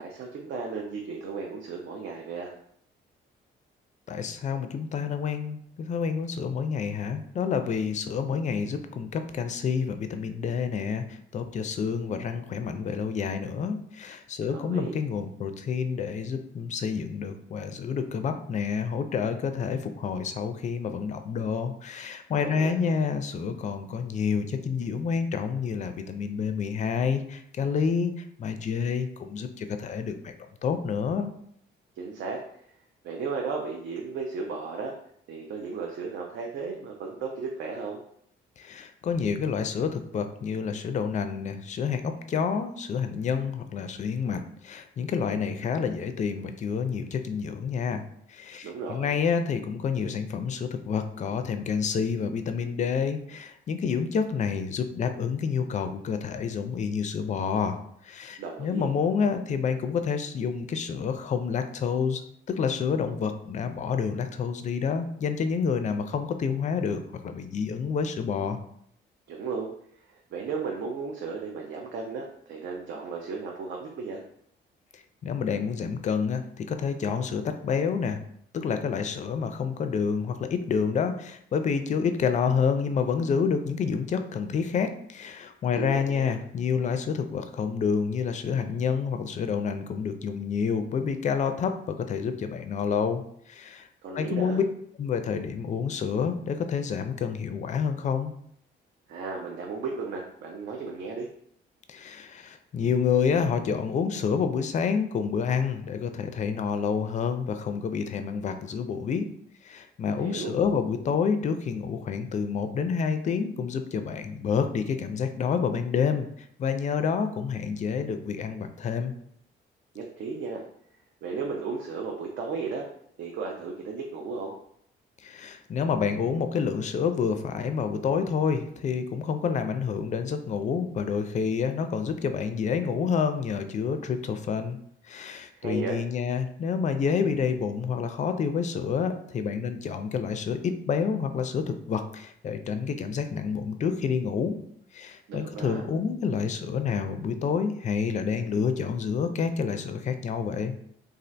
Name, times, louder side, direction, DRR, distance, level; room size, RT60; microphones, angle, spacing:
voice 1, 0.0-2.5 14.5-15.0 22.4-23.1 32.0-32.4 33.0-34.9 35.3-38.0 48.6-49.1 58.4-58.9 69.3-69.7 70.1-74.2 85.7-86.4 94.0-94.6 99.1-101.3 110.1-110.6 119.9-120.6 121.2-122.9 123.2-124.5 135.5-136.0 145.3-145.8, right 4 dB, 65° right, 0 dB, 0.5 m, -35 dB
voice 2, 4.1-30.3 30.6-31.3 38.6-48.0 48.3-57.8 58.0-68.6 74.9-78.2 78.5-93.9 94.1-94.6 95.0-98.3 101.9-109.2 109.6-116.3 116.6-119.1 125.2-134.8 135.1-144.6 144.9-150.7, left 6 dB, 40° left, 8 dB, 0.4 m, -28 dB
2.6 x 2.4 x 3.2 m, 0.67 s
cardioid pair, 90°, 20 cm